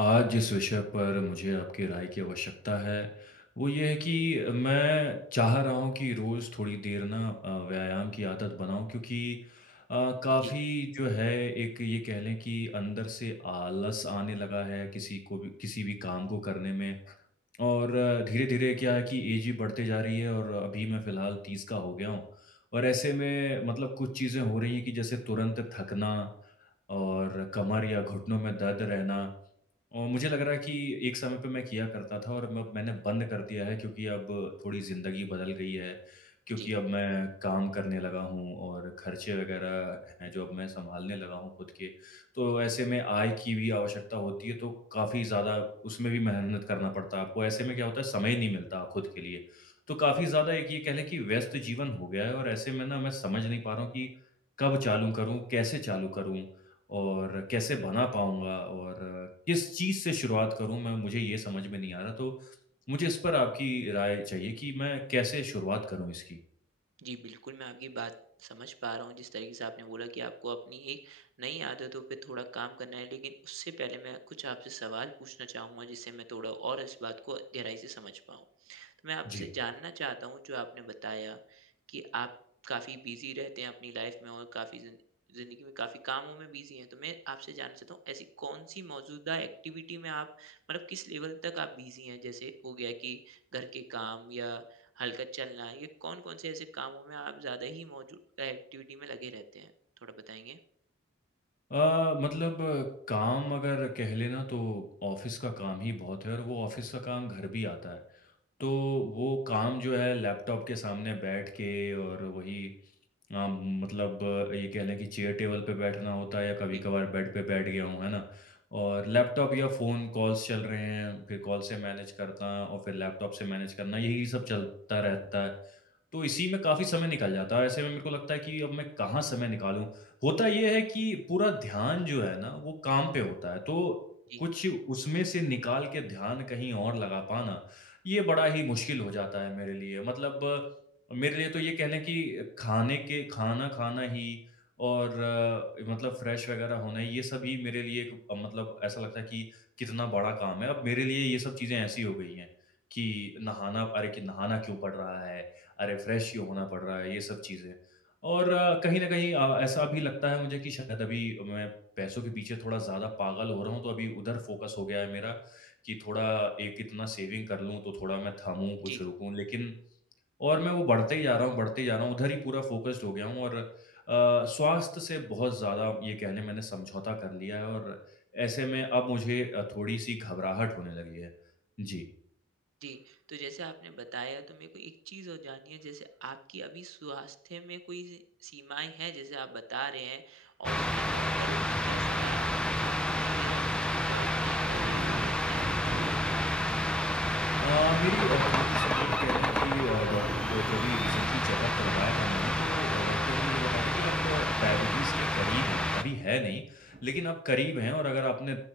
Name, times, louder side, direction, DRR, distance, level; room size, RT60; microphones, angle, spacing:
voice 1, 0.0-17.1 17.6-22.2 22.7-26.3 26.9-29.3 29.9-41.5 41.8-54.1 54.6-56.5 56.9-62.3 62.9-66.4 79.3-79.5 101.7-108.0 108.6-112.7 113.3-125.5 126.1-134.0 134.4-140.6 141.1-144.4 144.8-149.4 149.8-152.5 152.9-155.4 155.8-157.7 158.2-161.7 162.0-169.7 170.4-173.6 174.1-177.9 178.3-181.3 181.8-182.0 197.6-200.2 200.5-208.6, left 2 dB, 40° left, 7 dB, 1.5 m, -31 dB
voice 2, 67.0-68.1 68.4-82.3 82.6-85.0 85.3-99.7 100.0-100.6 116.7-116.8 134.3-134.4 168.8-169.0 182.8-192.5 192.8-195.6, right 5 dB, 85° right, 12 dB, 0.9 m, -40 dB
sound 1, 190.6-206.0, left 1 dB, 5° left, 0.7 m, -30 dB
sound 2, 192.4-192.5 193.8-202.4 202.8-202.9 203.1-206.3 206.9-207.2, right 2 dB, 30° right, 0.8 m, -43 dB
15.0 x 10.5 x 3.4 m, 0.68 s
head